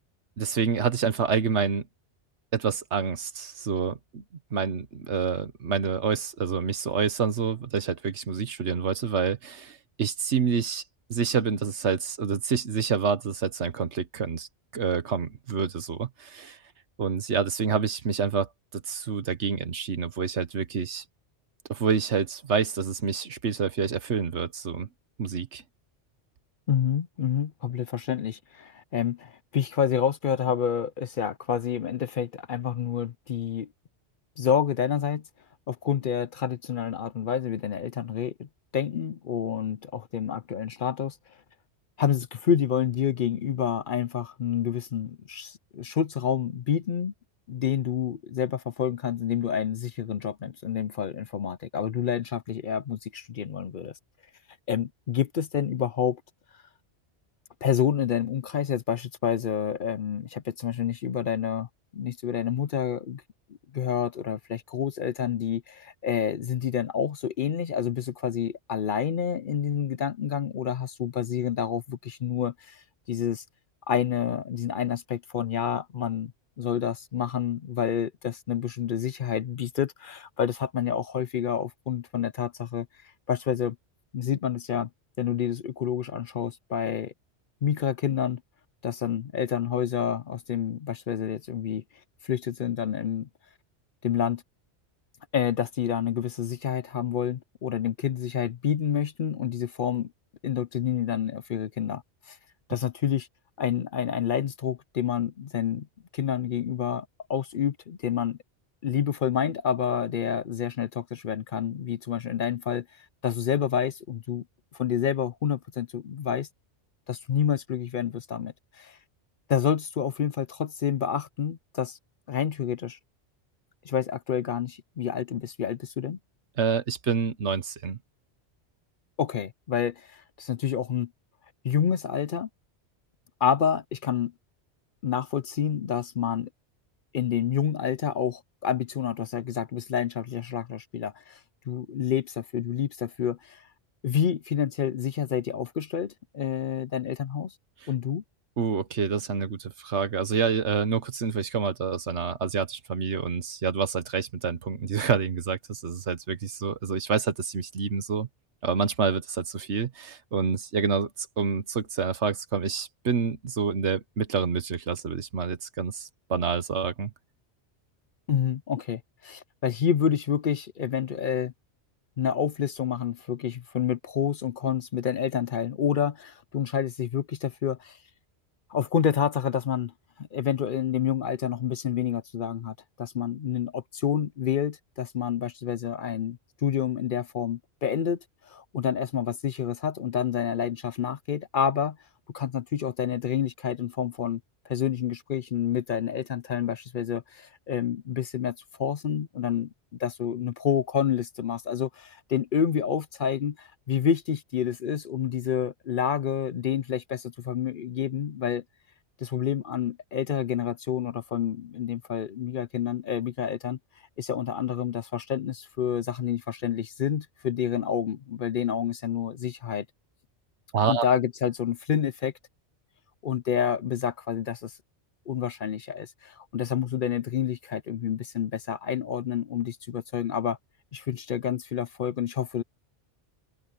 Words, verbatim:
Deswegen hatte ich einfach allgemein etwas Angst, so mein äh, meine äuß also, mich zu äußern so, dass ich halt wirklich Musik studieren wollte, weil ich ziemlich sicher bin, dass es halt oder zich sicher war, dass es halt zu einem Konflikt könnt äh, kommen würde so. Und ja, deswegen habe ich mich einfach dazu dagegen entschieden, obwohl ich halt wirklich obwohl ich halt weiß, dass es mich später vielleicht erfüllen wird, so Musik. Mhm, mhm, komplett verständlich. Ähm, wie ich quasi rausgehört habe, ist ja quasi im Endeffekt einfach nur die Sorge deinerseits aufgrund der traditionellen Art und Weise, wie deine Eltern re denken und auch dem aktuellen Status. Haben Sie das Gefühl, die wollen dir gegenüber einfach 'n gewissen Sch Schutzraum bieten, den du selber verfolgen kannst, indem du einen sicheren Job nimmst, in dem Fall Informatik, aber du leidenschaftlich eher Musik studieren wollen würdest. Ähm, gibt es denn überhaupt Personen in deinem Umkreis, jetzt beispielsweise, ähm ich habe jetzt zum Beispiel nicht über deine nichts über deine Mutter g gehört oder vielleicht Großeltern, die äh, sind die dann auch so ähnlich? Also, bist du quasi alleine in diesem Gedankengang oder hast du basierend darauf wirklich nur dieses eine diesen einen Aspekt von: „Ja, man soll das machen, weil das 'ne bestimmte Sicherheit bietet“, weil das hat man ja auch häufiger aufgrund von der Tatsache beispielsweise sieht man das ja, wenn du dir das ökologisch anschaust bei Migrantenkindern, dass dann Elternhäuser, aus dem beispielsweise jetzt irgendwie geflüchtet sind, dann in dem Land, äh, dass die da 'ne gewisse Sicherheit haben wollen oder dem Kind Sicherheit bieten möchten und diese Form indoktrinieren die dann auf ihre Kinder. Das ist natürlich ein ein ein Leidensdruck, den man seinen Kindern gegenüber ausübt, den man liebevoll meint, aber der sehr schnell toxisch werden kann, wie zum Beispiel in deinem Fall, dass du selber weißt und du von dir selber hundert Prozent so weißt, dass du niemals glücklich werden wirst damit. Da solltest du auf jeden Fall trotzdem beachten, dass rein theoretisch ich weiß aktuell gar nicht, wie alt du bist. Wie alt bist du denn? Äh, ich bin neunzehn. Okay, weil das ist natürlich auch 'n junges Alter, aber ich kann nachvollziehen, dass man in dem jungen Alter auch Ambitionen hat. Du hast ja gesagt, du bist leidenschaftlicher Schlagzeugspieler. Du lebst dafür, du liebst dafür. Wie finanziell sicher seid ihr aufgestellt, äh, dein Elternhaus und du? Uh, okay, das ist ja 'ne gute Frage. Also, ja, äh, nur kurz zur Info, ich komme halt aus einer asiatischen Familie und ja, du hast halt recht mit deinen Punkten, die du grade eben gesagt hast. Das ist halt wirklich so also, ich weiß halt, dass sie mich lieben so, aber manchmal wird es halt zu viel. Und ja genau, z um zurück zu deiner Frage zu kommen, ich bin so in der mittleren Mittelklasse, würde ich mal jetzt ganz banal sagen. Mhm, okay. Weil hier würde ich wirklich eventuell 'ne Auflistung machen, wirklich von mit Pros und Cons mit deinen Eltern teilen. Oder du entscheidest dich wirklich dafür aufgrund der Tatsache, dass man eventuell in dem jungen Alter noch 'n bisschen weniger zu sagen hat, dass man 'nen Option wählt, dass man beispielsweise ein Studium in der Form beendet und dann erst mal was Sicheres hat und dann seiner Leidenschaft nachgeht. Aber du kannst natürlich auch deine Dringlichkeit in Form von persönlichen Gesprächen mit deinen Eltern teilen, beispielsweise, ähm, 'n bisschen mehr zu forcen und dann, dass du 'ne Pro-Con-Liste machst. Also, denen irgendwie aufzeigen, wie wichtig dir das ist, um diese Lage denen vielleicht besser zu vermö geben, weil das Problem an älterer Generation oder von in dem Fall Migra-Kindern äh, Migra-Eltern ist ja unter anderem das Verständnis für Sachen, die nicht verständlich sind, für deren Augen. Bei deren Augen ist ja nur Sicherheit. Und Ah. da gibt's halt so 'n Flynn-Effekt und der besagt quasi, dass es unwahrscheinlicher ist. Und deshalb musst du deine Dringlichkeit irgendwie 'n bisschen besser einordnen, um dich zu überzeugen. Aber ich wünsche dir ganz viel Erfolg und ich hoffe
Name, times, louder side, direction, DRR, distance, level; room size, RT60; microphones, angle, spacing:
voice 1, 0.4-1.8 2.5-4.2 4.5-10.8 11.1-14.5 14.7-16.6 17.0-21.0 21.7-24.9 25.2-25.6 126.6-128.0 148.6-158.3 158.6-161.1 161.4-167.1 220.7-221.0, right 6 dB, 80° right, 1.5 m, -27 dB
voice 2, 26.7-33.7 34.4-35.2 35.7-38.5 38.7-41.2 42.0-47.1 47.5-53.9 54.7-56.2 57.6-61.7 61.9-63.2 63.7-73.4 73.9-76.3 76.6-82.9 83.3-83.8 84.1-84.9 85.2-87.1 87.6-88.4 88.8-91.8 92.2-93.3 94.0-94.4 95.3-100.1 100.4-102.4 102.7-103.3 103.6-105.9 106.1-108.4 108.8-114.4 114.8-116.5 117.1-119.0 119.5-122.0 122.3-123.0 123.8-126.2 129.2-131.1 131.6-132.5 133.4-134.3 135.0-136.5 137.1-141.4 141.7-143.6 144.0-147.5 147.9-148.2 168.3-171.5 172.2-178.0 178.7-179.9 180.2-188.2 188.4-192.0 192.3-194.4 194.7-199.7 200.0-208.6 209.2-213.8 214.2-219.9 220.9-222.3 223.2-224.7 225.3-230.6 230.9-232.6, left 8 dB, 55° left, 0.7 m, -28 dB
open air
omnidirectional pair, 1.2 m